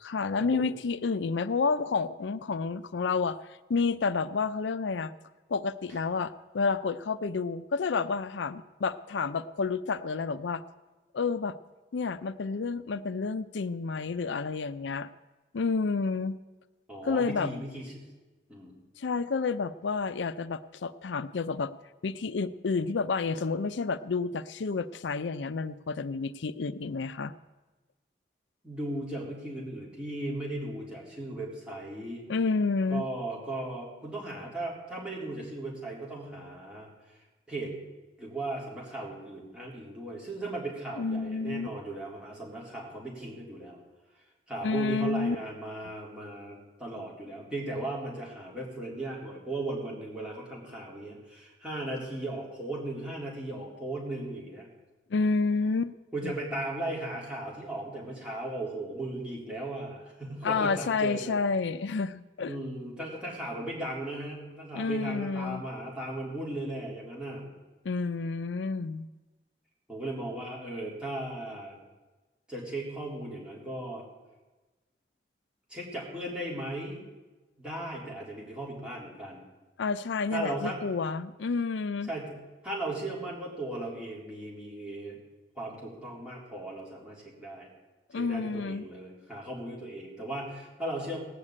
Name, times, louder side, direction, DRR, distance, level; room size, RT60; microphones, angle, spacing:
voice 1, 0.0-3.4 3.7-5.1 5.5-10.6 11.1-11.6 11.9-15.1 15.5-16.4 17.0-17.5 19.0-21.7 22.0-27.3 32.3-33.1 41.0-41.7 44.6-45.4 55.1-55.9 56.2-56.3 60.4-62.5 64.7-65.6 67.8-69.1 79.8-82.1 88.1-88.9, left 4 dB, 85° left, 14 dB, 0.5 m, -30 dB
voice 2, 16.9-18.0 18.5-18.7 28.6-32.2 32.9-36.9 37.5-37.7 38.2-43.8 44.5-54.7 56.1-61.3 62.5-67.5 69.9-71.8 72.5-74.0 75.7-77.0 77.6-79.4 80.3-80.8 82.0-82.4 82.6-85.2 85.6-87.7 88.1-91.2, right 1 dB, 5° right, -5 dB, 3.6 m, -37 dB
17.5 x 6.7 x 8.6 m, 1.2 s
head